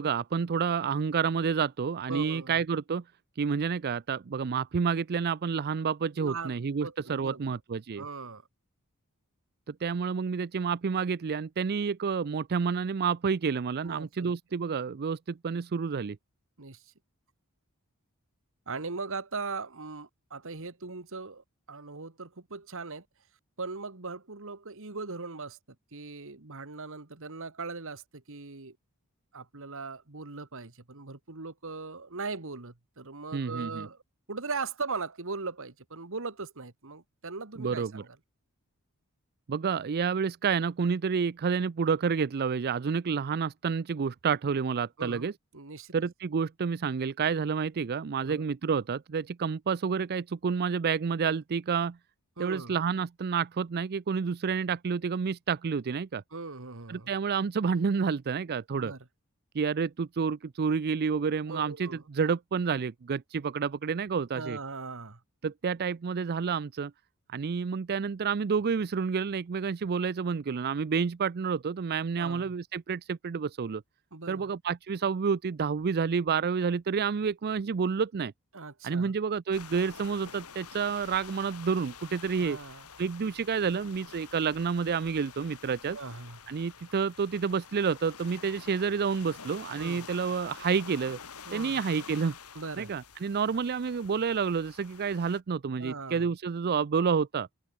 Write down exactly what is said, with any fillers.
बघा, आपण थोडा अहंकारामध्ये जातो हं, आणि हं. काय करतो, की म्हणजे नाही का, आता बघा माफी मागितल्याने आपण लहान बापाचे होत लहान नाही, ही होत गोष्ट नाही. सर्वात बरोबर. महत्त्वाची आहे. हं. तर त्यामुळे मग मी त्याची माफी मागितली आणि त्यांनी एक अ, मोठ्या मनाने माफही केलं मला आणि आमची माफही दोस्ती केलं. बघा व्यवस्थितपणे सुरू झाली. निश्चित. आणि मग आता अं, आता हे तुमचं अनुभव तर खूपच छान आहेत. पण मग भरपूर लोकं इगो धरून बसतात, की भांडणानंतर त्यांना कळलेलं असतं, की आपल्याला बोललं पाहिजे. पण भरपूर लोकं नाही बोलत. तर मग हं, हं, हं. अ, कुठेतरी असतं मनात, की बोललं पाहिजे, पण बोलतच नाहीत. मग त्यांना तुम्ही काय बरोबर. सांगाल? बघा, यावेळेस काय आहे ना, कुणीतरी एखाद्याने पुढाकार घेतला पाहिजे. अजून एक लहान असतानाची गोष्ट आठवली मला आत्ता हं, लगेच. तर निश्चितच. ती गोष्ट मी सांगेल. काय झालं माहिती आहे का? माझा एक हं, मित्र होता. तर त्याची कंपास वगैरे काही चुकून माझ्या बॅगमध्ये आली का त्यावेळेस हं, लहान असताना आठवत नाही, की कोणी दुसऱ्याने टाकली होती का मीच टाकली होती, नाही का? हं, हं, तर हं. त्यामुळे आमचं भांडण झालं होतं, नाही का थोडं, बरं. की "अरे, तू चोर चोरी केली" वगैरे. मग हं, आमची हं. त्यात झडप पण झाली. गच्ची पकडापकडी नाही का होत हां, असे. हां, तर त्या टाईपमध्ये झालं आमचं. आणि मग त्यानंतर आम्ही दोघंही विसरून गेलो आणि एकमेकांशी बोलायचं बंद केलं आणि आम्ही बेंच पार्टनर होतो. तर मॅमने आम्हाला हां. सेपरेट-सेपरेट बसवलं. तर बरं. बघा पाचवी सहावी होती, दहावी झाली, बारावी झाली, तरी आम्ही एकमेकांशी बोललोच नाही. आणि अच्छा. म्हणजे बघा तो एक गैरसमज होता त्याचा राग मनात धरून कुठेतरी हे हां. एक दिवशी काय झालं, मीच एका लग्नामध्ये आम्ही गेलो मित्राच्याच हां, हां. आणि तिथं तो तिथं बसलेला होता. तर मी त्याच्या शेजारी जाऊन बसलो आणि त्याला हाय केलं. त्यांनीही हं. हाय केलं. नाही बरं. का आणि नॉर्मली आम्ही बोलायला लागलो जसं की काही झालंच नव्हतं म्हणजे इतक्या हां. दिवसाचा जो अबोला होता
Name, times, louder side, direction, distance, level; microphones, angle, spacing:
voice 1, 0.0-3.0 3.4-8.0 9.7-16.2 33.3-33.9 37.6-38.0 39.5-45.3 45.9-52.0 52.4-56.2 56.9-58.9 59.5-64.6 65.4-66.9 67.3-73.8 74.3-78.3 78.8-82.6 83.0-86.0 86.5-91.2 91.5-92.3 92.8-97.5, right 6 dB, 45° right, 0.4 m, -29 dB
voice 2, 2.1-2.5 6.2-7.6 8.0-8.4 13.8-14.3 16.6-16.8 18.7-23.1 23.6-25.6 25.9-28.8 29.3-34.0 34.3-38.1 45.0-45.9 48.2-48.4 52.4-52.8 56.3-57.1 58.8-59.1 61.5-62.0 64.3-65.2 72.2-72.5 74.1-74.5 78.5-79.2 82.4-82.9 85.9-86.4 89.8-90.0 91.5-91.8 92.6-92.9 95.8-96.3, right 4 dB, 65° right, 1.8 m, -39 dB
sound 1, 79.5-95.4, left 6 dB, 85° left, 3.5 m, -48 dB
head